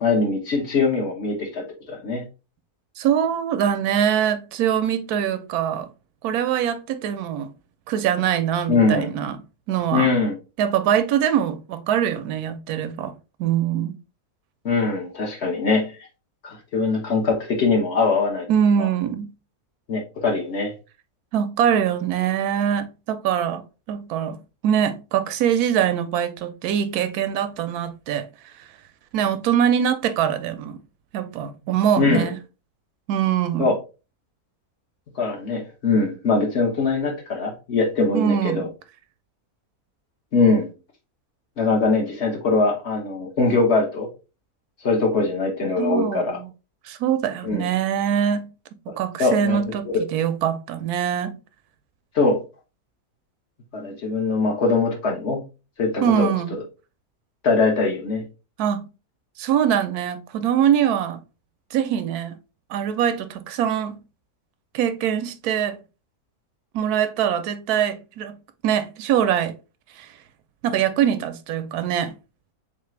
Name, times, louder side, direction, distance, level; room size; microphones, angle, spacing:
voice 1, 0.0-2.2 8.7-9.1 9.9-10.3 14.6-16.0 16.4-18.5 18.8-18.9 19.9-20.7 32.0-32.3 33.6-33.8 35.1-38.7 40.3-40.7 41.6-44.1 44.8-46.4 47.4-47.7 48.9-50.0 52.1-52.4 53.7-55.4 55.8-56.3 57.4-58.2, left 3 dB, 50° left, 1.1 m, -22 dB
voice 2, 3.0-5.9 6.2-7.5 7.9-9.4 9.7-10.1 10.6-14.0 18.5-19.3 21.3-24.4 24.6-28.3 28.6-28.7 29.1-30.8 31.1-32.4 33.1-33.7 38.1-38.7 45.8-46.5 46.8-48.5 48.9-51.4 56.0-56.6 58.6-58.9 59.4-61.2 61.7-62.4 62.7-64.0 64.7-65.8 66.7-69.5 70.0-70.1 70.6-72.1, right 9 dB, 90° right, 1.1 m, -23 dB
3.7 x 3.3 x 3.0 m
omnidirectional pair, 1.6 m